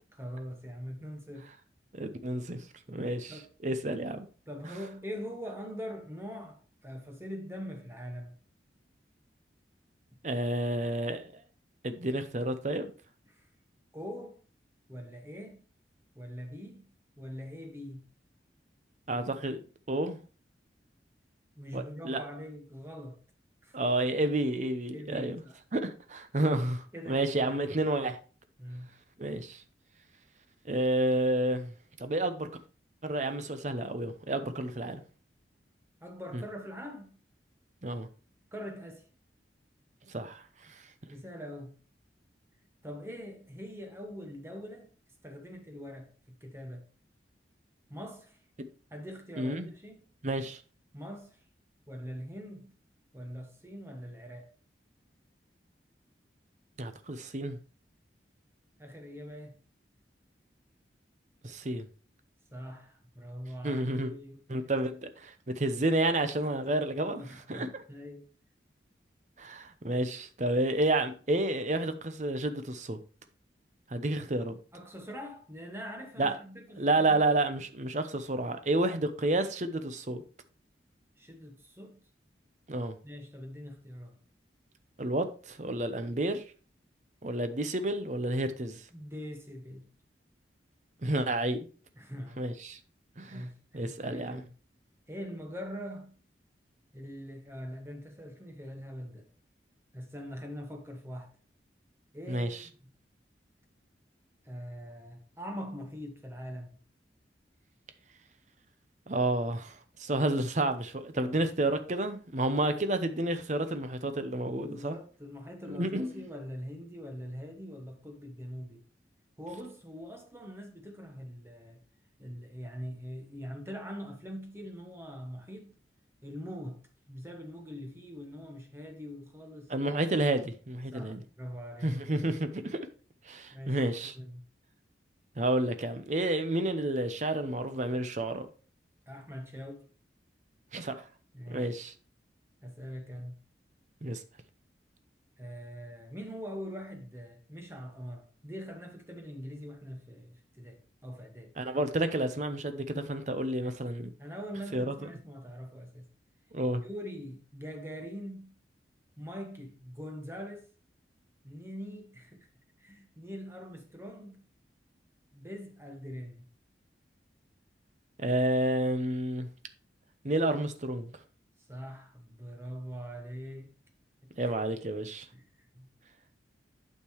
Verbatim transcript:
خلاص يا عم، اتنين صفر. اتنين صفر ماشي، طب اسأل يا عم. طب هو ايه هو اندر نوع آه، فصيلة دم في العالم؟ آه... اديني اختيارات طيب. او ولا ايه ولا بي ولا ايه بي؟ اعتقد او. مش و... برافو لا. عليك، غلط. اه اي بي اي ايه بي بي، ايوه. صح. كده ماشي يا اتنين عم، اتنين واحد. مم. ماشي. آه... طب ايه اكبر قارة يا عم؟ سؤال سهل قوي اهو، ايه اكبر قارة في العالم؟ اكبر مم. قارة في العالم؟ اه قارة اسيا. صح. دي سهلة اوي. طب ايه هي اول دولة استخدمت الورق في الكتابة؟ مصر. هدي اختيارات، امم ماشي. ماشي. مصر ولا الهند ولا الصين ولا العراق؟ اعتقد الصين. اخر اجابة ايه؟ الصين. صح، برافو عليك. انت بت... بتهزني يعني عشان اغير الاجابه. أيوة. ماشي. طب ايه ايه يا عم، ايه ايه وحدة قياس شدة الصوت؟ هديك اختيارات. اقصى سرعة، ده انا عارفها، مش لا محتاج لا لا اختيارات. لا لا، مش مش اقصى سرعة، ايه وحدة قياس شدة الصوت؟ شدة الصوت. اه. ماشي، طب اديني اختيارات. الوات ولا الامبير ولا الديسيبل ولا الهرتز؟ ديسيبل. عيب. ماشي. ماشي. اسأل يا عم. ايه المجرة اللي اه لا، ده انت سألتني في الهبل ده. استنى، خلينا نفكر في واحدة. ايه ماشي. آه... اعمق محيط في العالم؟ اه السؤال صعب شوية، طب اديني اختيارات كده، ما هم اكيد هتديني اختيارات المحيطات اللي موجودة صح؟ بالظبط، المحيط الأطلسي ولا الهندي ولا الهادي ولا القطب الجنوبي؟ هو بص، هو أصلا الناس بتكره ال ال يعني يعني طلع عنه أفلام كتير إن هو محيط الموت بسبب الموج اللي فيه، وإن هو مش هادي خالص. المحيط الهادي، المحيط صح، الهادي. برافو عليك. ماشي. ماشي. هقول لك يا عم، ايه مين الشاعر المعروف بأمير الشعراء؟ أحمد شوقي. صح. ماشي. ماشي. هسألك أنا. نسأل. آه مين هو أول واحد آه، مشى على القمر؟ دي خدناها في الكتاب الإنجليزي وإحنا في في ابتدائي أو في إعدادي. انا قلت لك الاسماء مش قد كده، فانت قول لي ماشي. مثلا انا اول ما انت اختيارات. تسمع اسمه هتعرفه اساسا. اوه. يوري جاجارين، مايكل جونزاليس، نيني نيل ارمسترونج، بيز الدرين. أم... نيل ارمسترونج. صح، برافو عليك. ايوه عليك يا باشا.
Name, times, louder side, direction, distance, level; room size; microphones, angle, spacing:
voice 1, 0.1-1.5 2.9-3.5 4.5-8.4 13.3-13.5 13.9-14.4 14.9-15.6 16.1-16.9 17.2-18.1 21.6-23.2 23.6-23.8 24.9-25.6 26.9-27.6 28.6-28.9 36.0-37.2 38.5-39.1 41.1-41.7 42.8-44.9 45.2-46.9 47.9-48.4 48.9-50.0 50.9-51.4 51.9-52.7 53.1-54.5 58.8-59.6 62.5-64.4 67.0-68.3 74.7-77.2 81.2-82.0 83.0-84.2 88.9-89.9 92.0-92.5 93.2-94.5 95.1-96.1 96.9-99.3 99.9-101.3 102.1-102.9 104.4-106.8 111.3-111.4 114.6-118.8 119.4-121.8 122.2-125.7 126.2-126.8 127.1-129.7 130.9-132.0 133.5-133.8 134.1-134.4 139.1-139.9 141.3-141.7 142.6-143.4 145.4-151.5 153.6-153.8 154.2-156.1 156.8-158.5 159.2-160.7 161.4-162.5 162.8-164.4 165.3-166.5 171.6-173.7 174.2-174.5 175.3-175.9, equal, 15° right, 1.0 m, -43 dB
voice 2, 1.9-4.3 10.2-11.4 11.8-12.9 19.1-20.2 21.7-22.2 23.7-25.4 25.7-28.2 29.2-29.6 30.6-31.7 32.0-32.5 33.0-35.0 36.3-36.4 37.8-38.1 40.1-40.9 49.4-49.7 50.2-50.6 56.8-57.6 61.4-61.9 63.6-64.1 64.5-67.8 69.4-73.0 73.9-74.6 76.2-76.3 76.8-80.2 82.7-83.0 85.0-86.4 87.2-88.9 91.0-91.7 92.4-92.8 93.2-93.5 93.7-94.4 102.3-102.7 109.1-115.0 115.7-116.1 129.7-131.2 131.8-132.9 133.2-134.2 135.4-138.5 140.7-141.0 141.5-141.9 144.0-144.2 151.6-154.1 154.7-154.9 156.5-156.8 168.2-169.5 170.2-171.1 174.4-175.3, right 1 dB, 40° right, 0.8 m, -30 dB
8.7 x 6.7 x 3.1 m
head